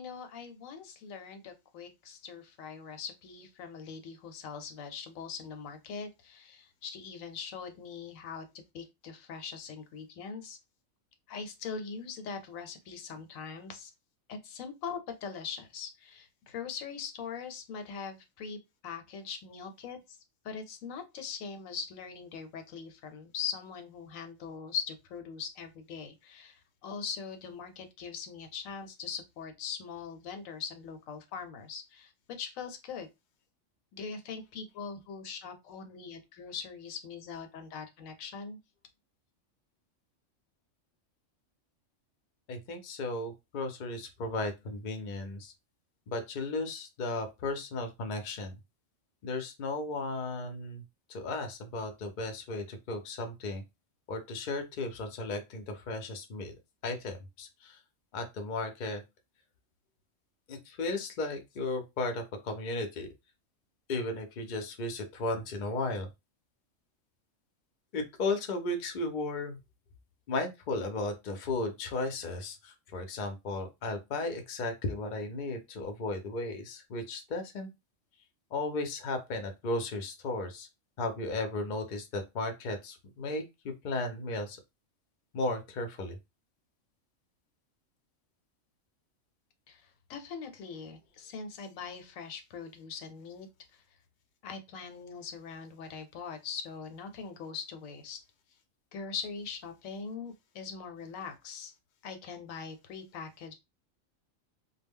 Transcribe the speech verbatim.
You know, I once learned a quick stir fry recipe from a lady who sells vegetables in the market. She even showed me how to pick the freshest ingredients. I still use that recipe sometimes. It's simple but delicious. Grocery stores might have pre-packaged meal kits, but it's not the same as learning directly from someone who handles the produce every day. Also, the market gives me a chance to support small vendors and local farmers, which feels good. Do you think people who shop only at groceries miss out on that connection? I think so. Groceries provide convenience, but you lose the personal connection. There's no one to ask about the best way to cook something or to share tips on selecting the freshest meat items. At the market, it feels like you're part of a community, even if you just visit once in a while. It also makes me more mindful about the food choices. For example, I'll buy exactly what I need to avoid waste, which doesn't always happen at grocery stores. Have you ever noticed that markets make you plan meals more carefully? Definitely. Since I buy fresh produce and meat, I plan meals around what I bought so nothing goes to waste. Grocery shopping is more relaxed. I can buy prepackaged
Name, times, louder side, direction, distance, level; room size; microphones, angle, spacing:
voice 1, 0.0-8.5 8.7-10.6 11.3-13.9 14.3-20.2 20.4-33.1 33.9-38.6 89.7-89.8 90.1-93.5 94.4-98.2 98.9-101.7 102.0-103.5, left 6 dB, 80° left, 1.0 m, -41 dB
voice 2, 42.5-45.5 46.1-48.6 49.2-50.8 51.1-53.6 54.1-56.5 56.8-57.8 58.1-59.0 60.5-63.1 63.9-66.1 67.9-69.6 70.3-77.7 78.5-80.7 81.0-84.6 85.3-86.2, left 2 dB, 50° left, 0.6 m, -35 dB
2.1 x 2.1 x 3.5 m
omnidirectional pair, 1.4 m